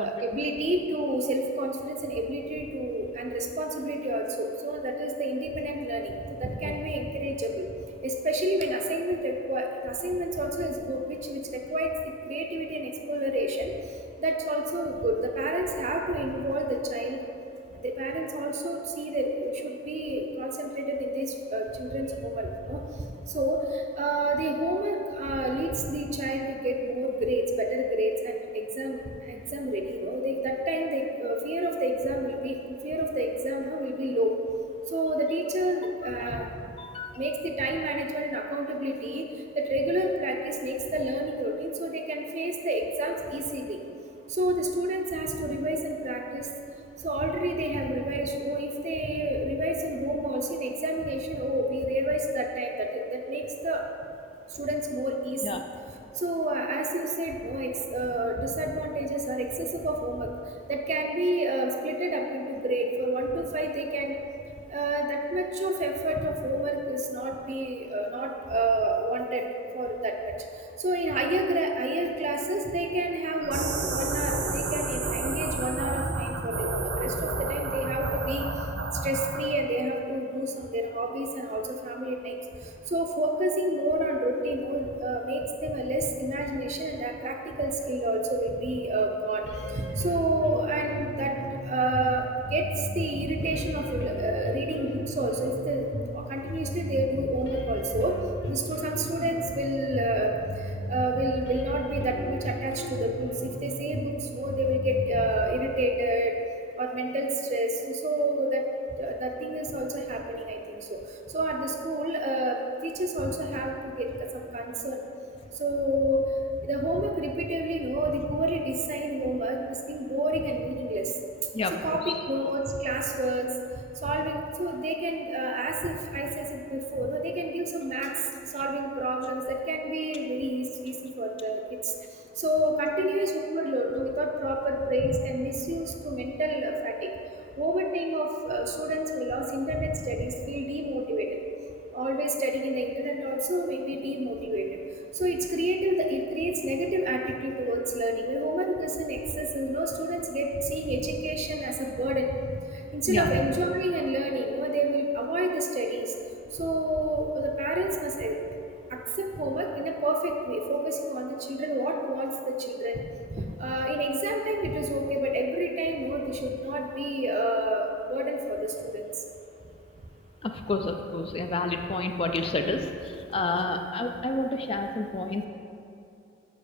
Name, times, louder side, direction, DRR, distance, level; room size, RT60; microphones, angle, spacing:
voice 1, 0.0-6.1 6.4-7.7 8.0-11.9 12.3-13.7 14.2-17.2 17.8-22.8 23.3-34.3 34.9-36.5 37.2-39.2 39.6-43.8 44.3-46.5 47.0-53.8 54.6-55.6 56.2-60.3 60.7-64.2 64.7-69.4 69.7-70.4 70.8-89.5 89.7-95.9 96.1-98.2 98.4-100.4 100.9-106.3 106.8-108.6 109.0-110.8 111.3-115.0 115.6-116.2 116.6-121.1 121.8-123.5 124.0-128.1 128.5-131.8 132.4-137.0 137.6-141.4 141.9-144.8 145.1-156.1 156.5-158.4 158.9-163.0 163.3-169.0, right 1 dB, 40° right, 3 dB, 0.5 m, -29 dB
voice 2, 36.8-37.1 55.4-55.6 121.5-122.0 153.1-153.3 170.4-175.5, left 2 dB, 30° left, 6 dB, 0.4 m, -30 dB
sound 1, 73.4-79.5, right 3 dB, 80° right, 0.7 m, -31 dB
sound 2, 89.5-105.5, equal, 75° left, 0.9 m, -36 dB
7.0 x 5.2 x 5.0 m, 2.6 s
head